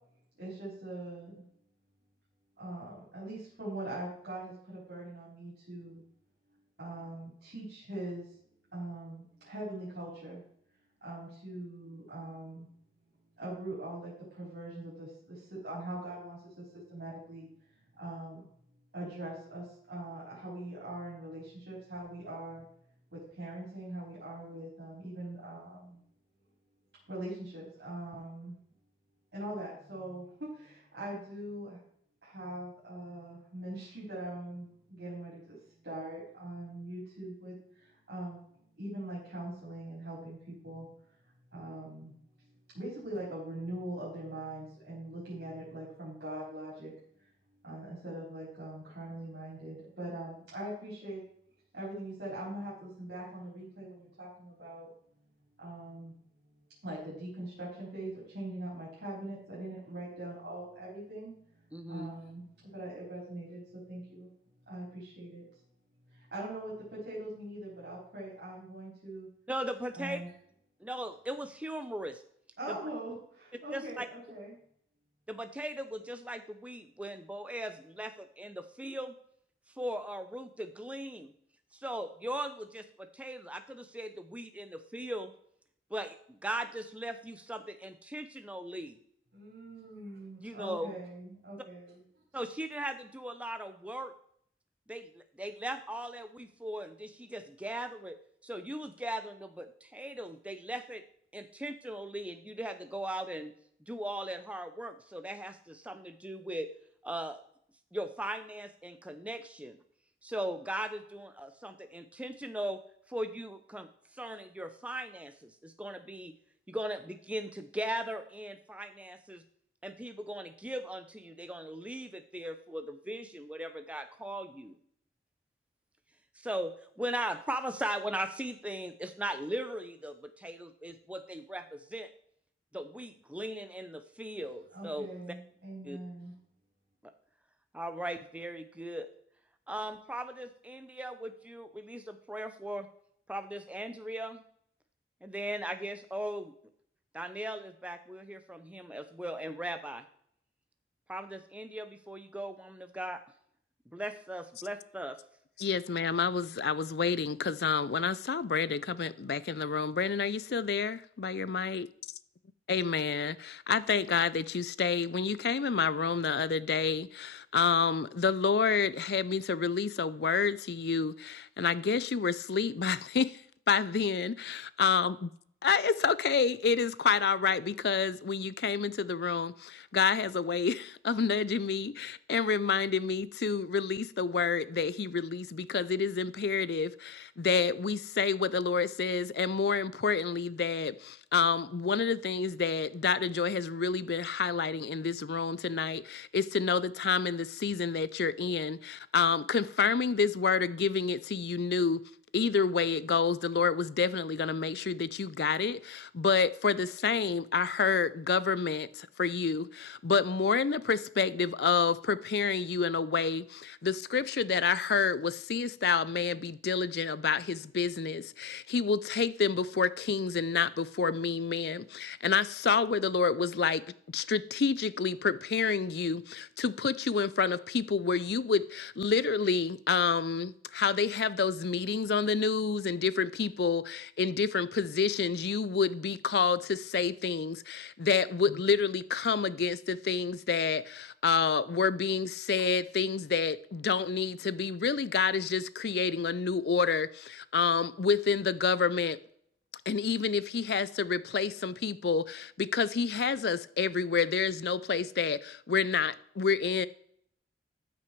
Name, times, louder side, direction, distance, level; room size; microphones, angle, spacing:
voice 1, 0.4-1.4 2.6-6.0 6.8-8.3 8.7-10.4 11.0-12.7 13.4-17.5 18.0-18.4 18.9-22.6 23.1-26.0 27.1-28.6 29.3-31.8 32.2-40.9 41.5-42.1 42.4-46.9 47.2-47.3 47.6-51.2 51.7-54.9 55.6-56.1 56.8-61.6 61.9-64.3 64.7-65.6 66.1-69.3 69.9-70.3 72.6-74.5 89.3-92.0 134.7-136.3, right 1 dB, 80° right, 4.1 m, -42 dB
voice 2, 61.7-62.1 69.5-70.2 70.8-72.2 72.7-72.8 73.7-74.1 75.3-79.1 79.8-81.3 81.7-85.3 85.9-89.0 90.4-90.9 92.3-94.1 94.9-98.2 98.4-101.0 101.3-103.5 103.8-106.7 107.0-107.4 107.9-109.8 110.2-112.8 113.1-116.3 116.7-119.4 119.8-124.8 126.4-132.1 132.7-135.1 135.8-136.0 137.7-139.1 139.7-142.9 143.3-144.4 145.2-146.5 147.1-150.1 151.1-153.2 153.9-155.2, right 1 dB, 10° right, 0.7 m, -39 dB
voice 3, 155.6-161.9 162.7-173.4 173.7-175.3 175.6-202.0 202.3-223.8 224.1-249.2 249.9-256.9, left 5 dB, 70° left, 0.4 m, -28 dB
13.0 x 6.0 x 4.6 m
head